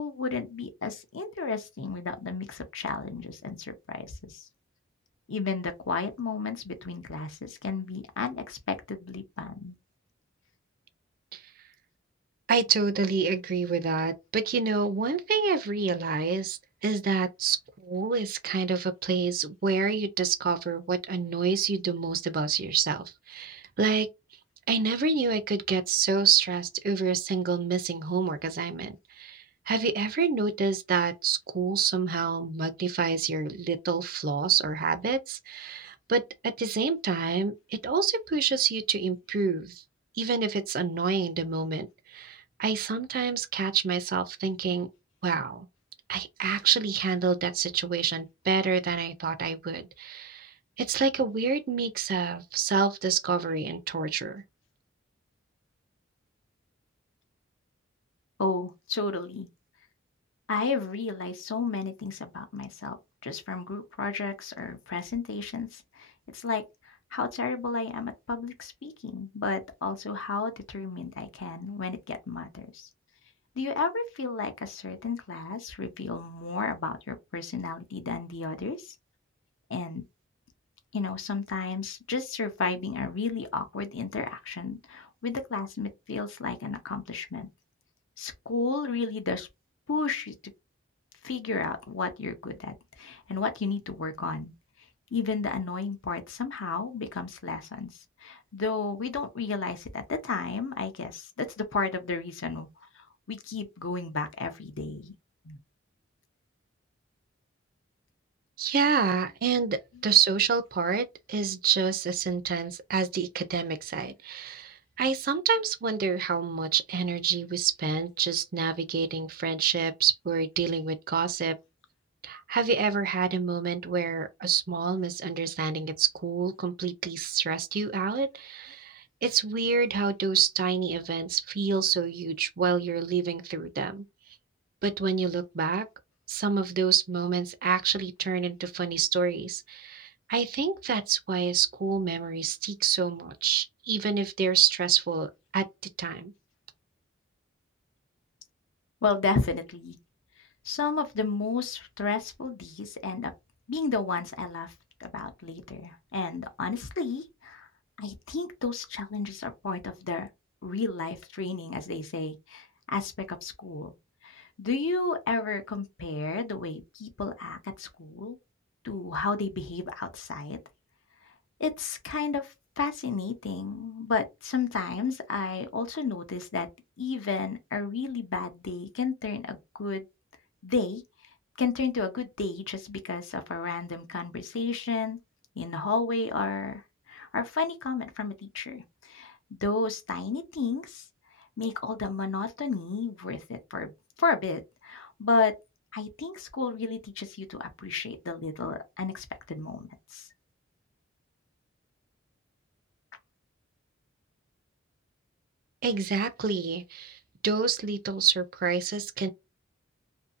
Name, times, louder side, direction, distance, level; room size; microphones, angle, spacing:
voice 1, 0.0-4.4 5.3-9.8 58.4-59.5 60.5-63.0 63.2-66.6 67.1-72.9 73.6-78.9 79.7-80.0 80.9-87.5 88.2-89.5 89.9-90.4 91.2-94.5 95.1-97.9 98.2-102.7 103.3-105.1 105.4-105.6 149.0-150.0 150.6-153.3 153.7-154.7 155.0-157.7 158.0-160.3 160.6-163.9 164.2-168.4 168.8-170.6 171.6-176.7 177.0-180.0 180.6-181.0 181.6-185.2 185.6-186.8 187.1-191.0 191.6-193.9 194.2-195.5 195.9-199.9 200.1-200.3, left 4 dB, 80° left, 0.6 m, -32 dB
voice 2, 12.5-24.1 24.7-39.8 40.1-44.9 45.2-45.7 46.1-54.4 108.6-121.5 122.2-134.0 134.8-135.8 136.3-145.6 146.0-146.3 205.8-207.2 207.4-209.3, right 6 dB, 45° right, 0.4 m, -27 dB
2.6 x 2.6 x 2.4 m
head